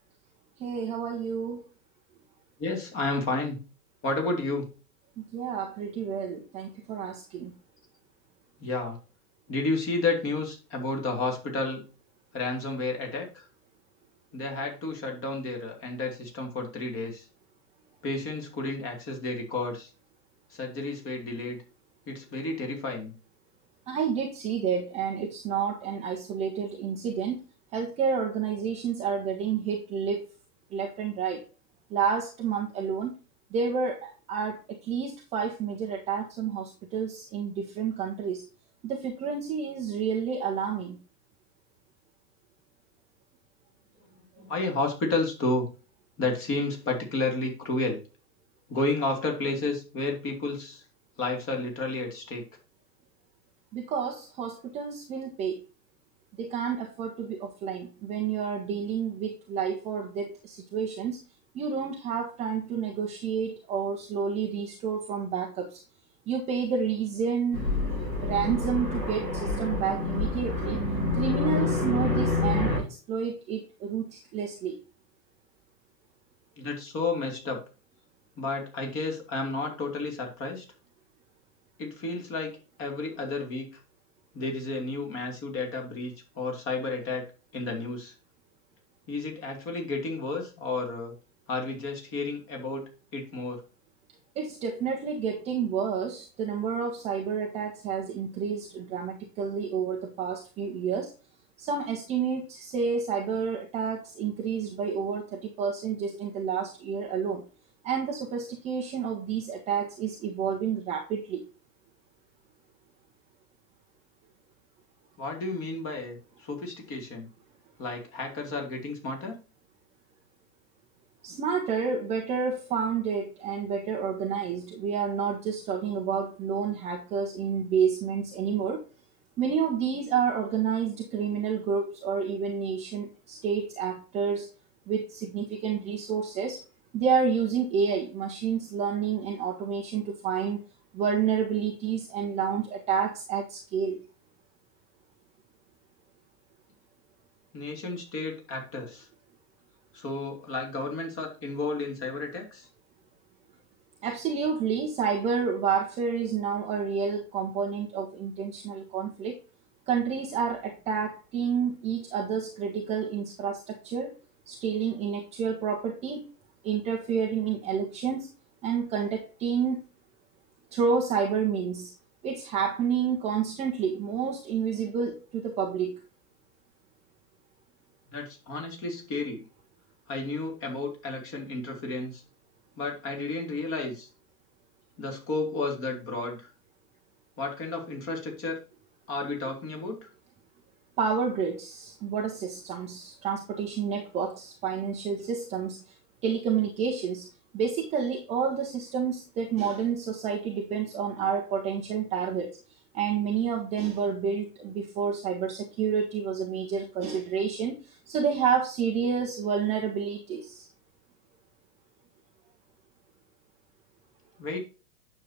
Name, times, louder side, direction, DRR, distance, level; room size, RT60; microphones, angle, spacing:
voice 1, 0.6-1.6 5.2-7.5 23.9-27.4 27.7-30.2 30.7-31.4 31.9-33.1 33.5-38.4 38.8-41.0 53.7-55.6 56.4-61.2 61.5-65.8 66.3-67.6 68.2-70.8 71.1-74.8 94.4-101.1 101.6-107.4 107.8-111.4 121.2-128.8 129.4-134.5 134.9-136.6 136.9-140.6 140.9-144.0 154.0-159.4 159.9-164.1 164.5-166.3 166.6-168.3 168.6-169.8 170.7-171.9 172.2-175.9 191.0-195.9 196.2-197.3 197.5-202.6 202.9-210.7, right 6 dB, 15° right, 2 dB, 0.6 m, -29 dB
voice 2, 2.6-3.6 4.0-4.7 8.6-9.0 9.5-11.8 12.3-13.4 14.3-17.2 18.0-19.9 20.5-21.6 22.1-23.1 44.4-45.7 46.2-48.0 48.7-50.8 51.2-52.4 76.6-77.6 78.4-80.6 81.8-82.5 82.8-83.7 84.3-87.3 87.5-88.1 89.1-91.1 91.5-92.8 93.1-93.6 115.2-117.3 117.8-119.4 147.5-149.1 149.9-152.6 178.1-179.5 180.1-182.2 182.8-184.1 185.0-186.5 187.4-188.6 189.1-190.1 214.4-214.6, left 3 dB, 25° left, 3 dB, 2.7 m, -31 dB
sound 1, 67.5-72.8, left 3 dB, 90° left, 4.5 m, -27 dB
9.3 x 6.6 x 2.8 m, 0.34 s
figure-of-eight pair, 105°, 50 cm